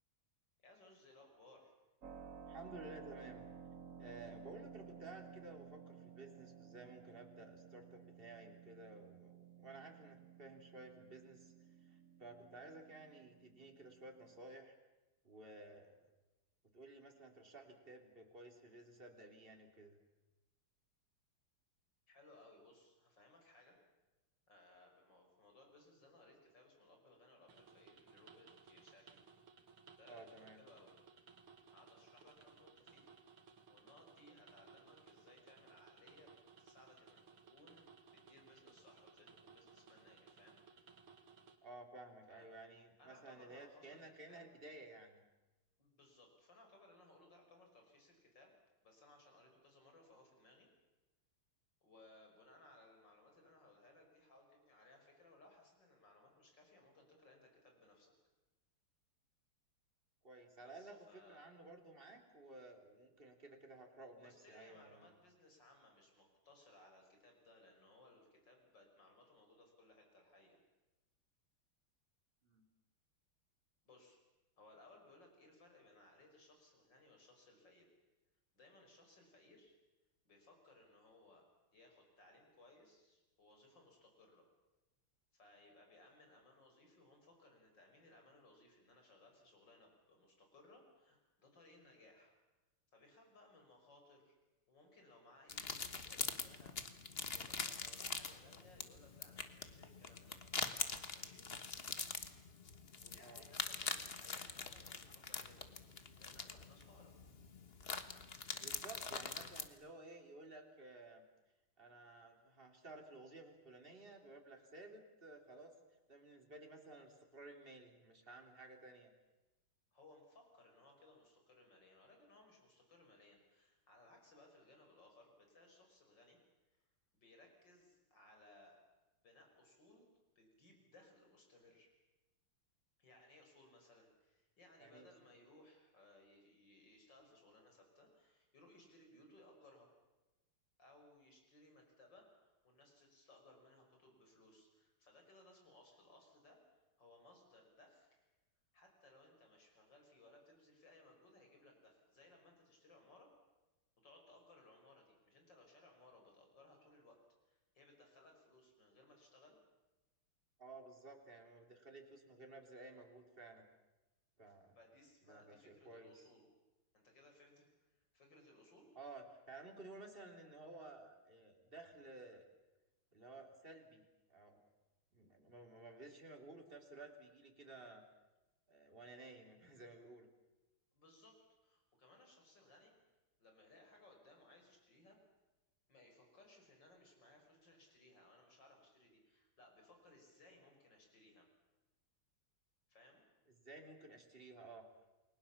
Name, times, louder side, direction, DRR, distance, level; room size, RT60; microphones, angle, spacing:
voice 1, 0.6-1.7 22.1-23.8 24.5-29.2 29.9-30.9 31.7-33.0 33.7-40.6 42.3-42.5 43.0-44.4 45.8-48.5 48.8-50.7 51.8-58.1 60.6-61.4 64.1-70.6 73.9-74.2 74.6-77.9 78.5-79.7 80.2-81.4 81.7-84.4 85.3-92.4 92.9-94.3 94.7-96.8 97.3-100.4 101.1-101.5 103.0-105.7 106.2-107.1 119.9-126.4 126.7-126.9 127.1-128.8 129.2-131.9 133.0-139.9 140.8-148.3 148.7-153.3 154.0-157.2 157.5-159.6 164.4-166.5 166.9-168.9 180.9-181.3 181.6-182.9 183.4-185.2 185.9-191.5 192.9-193.2, left 2 dB, 55° left, 3 dB, 6.0 m, -64 dB
Keyboard (musical), 2.0-14.5, right 7 dB, 50° right, 1.1 m, -56 dB
voice 2, 2.5-3.4 4.0-11.5 11.8-14.8 15.2-16.0 16.7-20.0 30.1-30.6 41.6-45.2 60.2-65.1 72.4-72.7 103.2-103.4 108.6-111.2 111.8-115.8 116.1-119.1 134.8-135.1 160.6-163.7 164.4-164.8 165.2-166.3 169.0-172.5 173.1-174.0 174.3-174.6 175.1-178.0 178.7-180.3 193.6-194.9, right 2 dB, 25° right, 3 dB, 3.4 m, -55 dB
sound 1, 27.5-41.6, right 5 dB, 75° right, 2.8 m, -63 dB
sound 2, 95.5-109.7, left 4 dB, 30° left, 1.3 m, -44 dB
29.0 x 22.0 x 7.3 m, 1.1 s
omnidirectional pair, 2.4 m